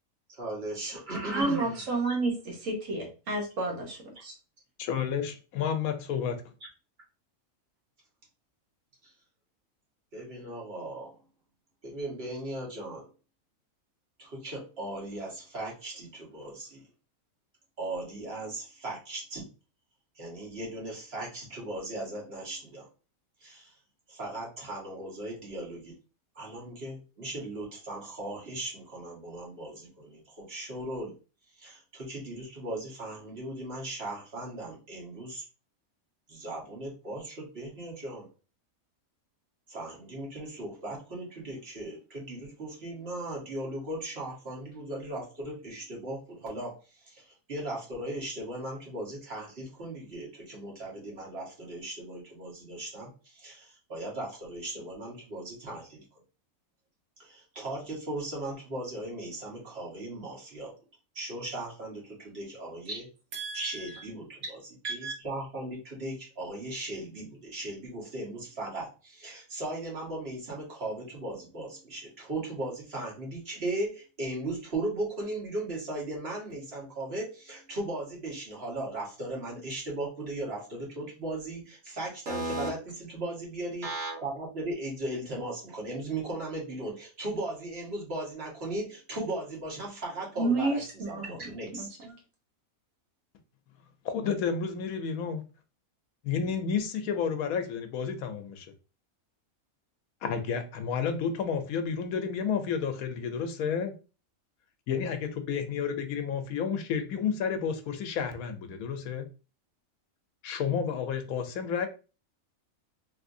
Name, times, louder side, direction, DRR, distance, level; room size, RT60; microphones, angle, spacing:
voice 1, 0.3-2.0 9.0-9.1 10.1-11.1 11.8-13.1 14.2-16.9 17.8-19.5 20.1-22.9 23.4-23.7 24.1-25.9 26.3-31.1 31.6-35.4 36.3-38.3 39.7-56.0 57.2-60.7 61.1-63.1 63.3-92.2, right 2 dB, 45° right, -3 dB, 1.4 m, -37 dB
voice 2, 1.3-4.3 63.3-64.0 82.3-82.7 90.4-91.3 91.7-91.9, right 2 dB, 65° right, 1 dB, 1.3 m, -31 dB
voice 3, 4.8-6.4 94.0-95.4 96.2-98.7 100.2-103.9 104.9-109.3 110.4-111.9, left 6 dB, 80° left, 7 dB, 1.0 m, -31 dB
3.3 x 3.0 x 2.6 m, 0.33 s
omnidirectional pair, 1.5 m